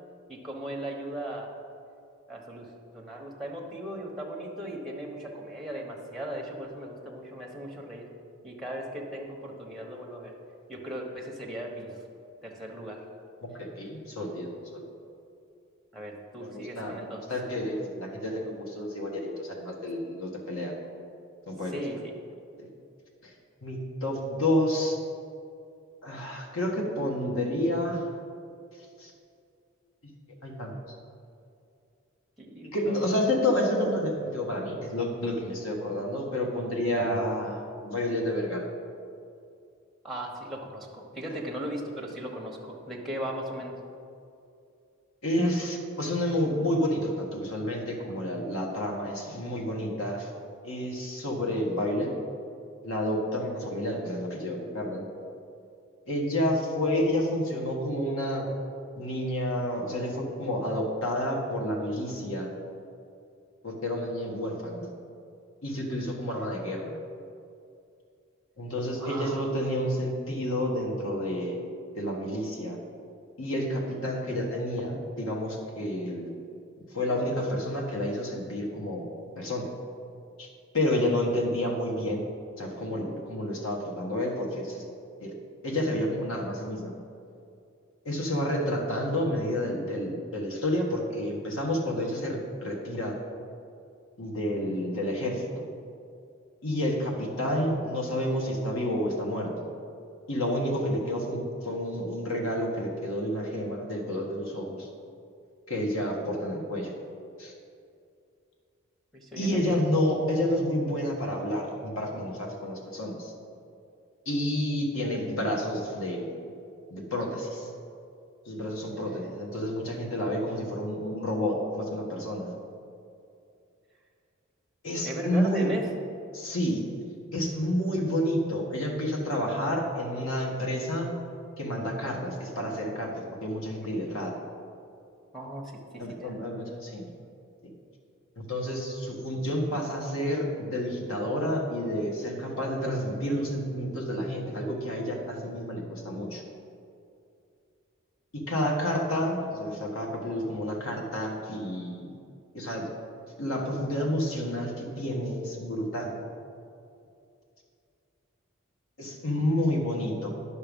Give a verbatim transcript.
y cómo él ayuda a, a solucionarlo. Está emotivo y está bonito y tiene mucha comedia, demasiada. De hecho, por eso me gusta mucho, me hace mucho reír. Y cada vez que tengo oportunidad lo vuelvo a ver. Yo creo que ese sería mi tercer lugar. Ok, sólido, sólido. A ver, tú sigues con el dos. Está que la gente tenga gustos así variaditos, además de los de pelea. Son buenos. Sí, sí. Mi top dos. Ah, creo que pondría. Hay tantos. Que, o sea, este top es un top definitivo para mí, es lo, lo que me estoy acordando, pero pondría Rebelión de Vergara. Ah, sí, lo conozco. Fíjate que no lo he visto, pero sí lo conozco. ¿De qué va más o menos? Es pues, un anime muy bonito, tanto visualmente como la, la trama es muy bonita. Es sobre Violet, la adoptan familia de la religión, ¿verdad? Ella fue, ella funcionó como una niña, o sea, ella fue como adoptada por la milicia, porque era una niña huérfana, y se utilizó como arma de guerra. Entonces ella solo tenía un sentido dentro de, de la milicia, y el capitán que ella tenía, digamos que fue la única persona que la hizo sentir como persona, pero ella no entendía muy bien, o sea, cómo, cómo lo estaba tratando él, porque ella se veía como un arma a sí misma. Eso se va retratando a medida de, de, de la historia, porque empezamos cuando ella se retira del, del ejército y el capitán no sabemos si está vivo o está muerto, y lo único que le quedó fue, fue un, un regalo que le quedó de una gema del color de los ojos que ella porta en el cuello. Y ella no, ella no es muy buena para hablar ni para comunicarse con las personas, y tiene brazos de, de prótesis. Sus brazos son prótesis, entonces mucha gente la ve como si fuera un, un robot, fuese una persona. Es ¿Es verdad, Inés? Sí, es muy bonito. Ella empieza a trabajar en una empresa que manda cartas, es para hacer cartas, porque hay mucha gente iletrada. Oh, sí, sí, sí. Sí, sí. Entonces su función pasa a ser de digitadora y de ser capaz de transmitir los sentimientos de la gente, algo que a ella a sí misma le cuesta mucho. Y cada carta, o sea, cada capítulo es como una carta y, o sea, la profundidad emocional que tiene es brutal. Es muy bonito.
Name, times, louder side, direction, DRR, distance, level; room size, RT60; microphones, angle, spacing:
voice 1, 0.3-1.5 2.3-2.7 2.9-8.0 8.4-10.3 10.7-11.9 12.4-13.0 15.9-17.2 21.7-22.0 32.4-33.0 40.0-43.7 69.0-69.4 109.1-109.8 125.0-125.9 135.3-136.3, right 1 dB, ahead, -2 dB, 1.3 m, -37 dB
voice 2, 13.4-14.8 16.4-20.7 21.5-21.8 22.6-22.7 23.6-25.0 26.0-28.1 29.0-29.1 30.4-30.7 32.7-38.6 45.2-50.3 50.6-52.1 52.8-55.0 56.1-58.5 59.0-62.5 63.6-64.9 65.6-67.0 68.6-71.7 72.0-72.8 73.4-76.3 76.9-79.0 79.3-79.7 80.4-80.5 80.7-82.2 82.6-84.8 85.2-85.4 85.6-86.9 88.0-93.2 94.2-95.6 96.6-99.5 100.3-104.9 105.7-106.9 107.4-107.5 109.4-113.3 114.2-116.3 116.9-117.7 118.4-122.5 124.8-125.7 126.3-126.8 127.3-131.1 131.6-134.4 136.0-137.1 138.4-146.4 148.3-152.1 152.5-152.9 153.4-156.2 159.0-160.3, left 1 dB, 80° left, 0 dB, 1.6 m, -30 dB
10.0 x 6.7 x 5.3 m, 2.5 s
head